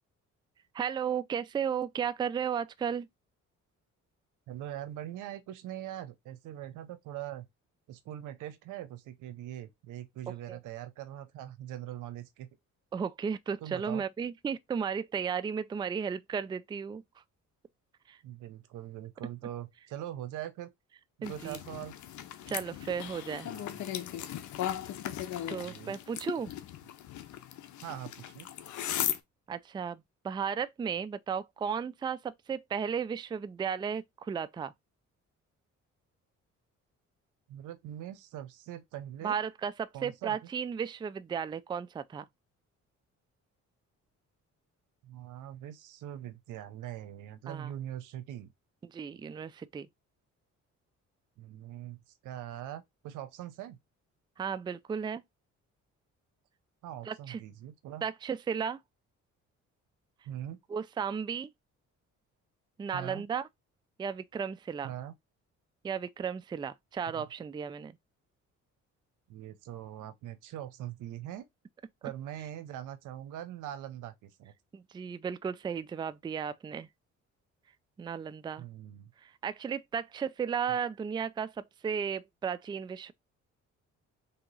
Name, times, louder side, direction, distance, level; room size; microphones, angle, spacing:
voice 1, 0.7-3.1 10.5-10.6 12.9-17.0 18.1-18.2 21.2-21.6 22.5-23.5 25.5-26.5 29.5-34.7 39.2-42.3 47.5-47.7 48.9-49.9 54.4-55.2 57.0-57.4 58.0-58.8 60.7-61.5 62.8-63.5 64.0-64.9 65.8-68.0 74.7-76.9 78.0-78.7 79.2-83.1, right 7 dB, 15° right, 0.3 m, -34 dB
voice 2, 4.5-7.5 7.9-12.5 13.6-14.0 18.2-20.7 21.2-22.0 23.5-23.9 25.5-25.9 27.8-28.5 37.5-39.4 39.9-40.4 45.0-48.5 51.4-53.8 56.8-58.1 60.2-60.6 62.9-63.2 64.8-65.1 67.1-67.2 69.3-71.5 72.0-74.5 78.6-79.1 80.7-80.8, right 12 dB, 85° right, 0.7 m, -42 dB
sound 1, 21.2-29.2, left 11 dB, 75° left, 0.7 m, -37 dB
3.5 x 2.9 x 4.0 m
cardioid pair, 90°, 30 cm